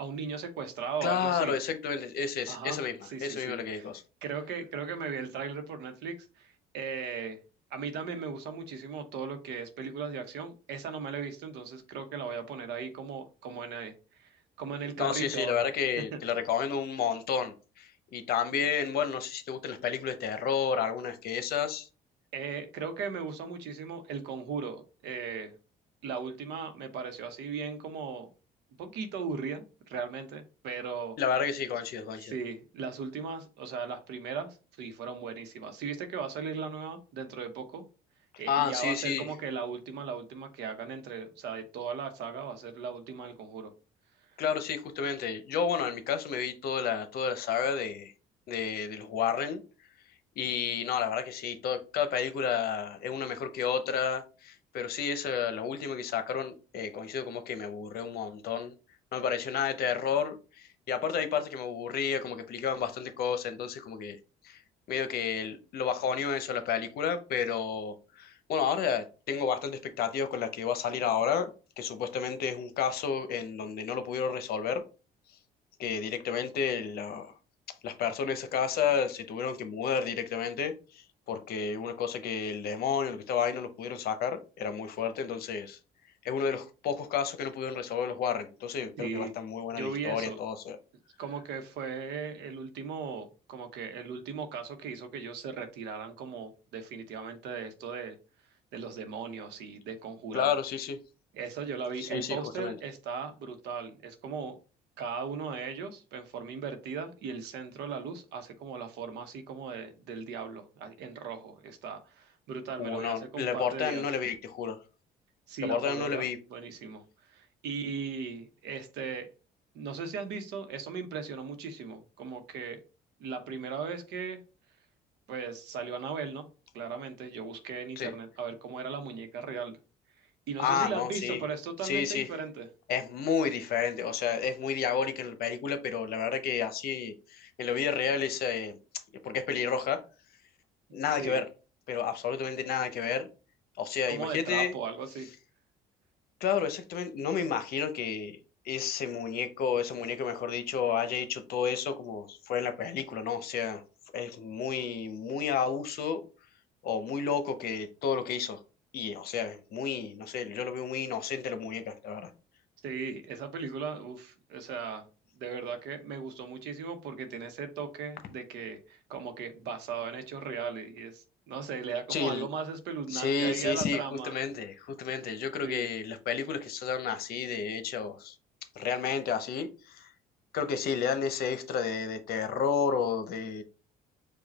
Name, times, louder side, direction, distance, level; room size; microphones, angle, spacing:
voice 1, 0.0-1.5 2.5-2.8 3.1-3.9 4.2-7.4 7.7-13.9 14.2-15.7 22.3-25.5 26.0-28.3 28.8-31.2 32.2-37.9 38.4-43.7 89.0-89.3 89.7-90.4 91.2-98.2 98.7-100.5 101.3-104.6 105.0-114.0 115.5-116.3 116.5-117.0 117.3-119.3 119.7-122.8 123.2-124.4 125.3-126.5 126.7-129.8 130.5-132.7 141.2-141.4 144.1-145.3 162.8-165.1 165.4-174.3 175.6-175.9, right 6 dB, 85° right, 0.9 m, -37 dB
voice 2, 1.0-4.0 15.0-21.9 31.2-32.3 38.5-39.3 44.4-48.1 48.5-49.6 50.4-58.7 59.1-64.2 64.4-64.6 64.9-71.5 71.8-74.8 75.8-77.3 77.8-85.8 86.2-90.8 100.3-101.0 102.0-102.8 112.8-114.8 115.6-116.4 128.0-128.1 130.6-131.4 131.8-132.3 132.9-138.8 139.2-140.0 140.9-141.4 141.9-143.3 143.8-144.7 146.4-148.4 148.6-153.8 154.1-156.2 156.8-158.6 158.9-162.3 172.1-172.5 173.1-178.3 178.8-180.1 180.5-183.6, left 7 dB, 65° left, 0.8 m, -31 dB
4.9 x 2.3 x 4.1 m
cardioid pair, 110°, 17 cm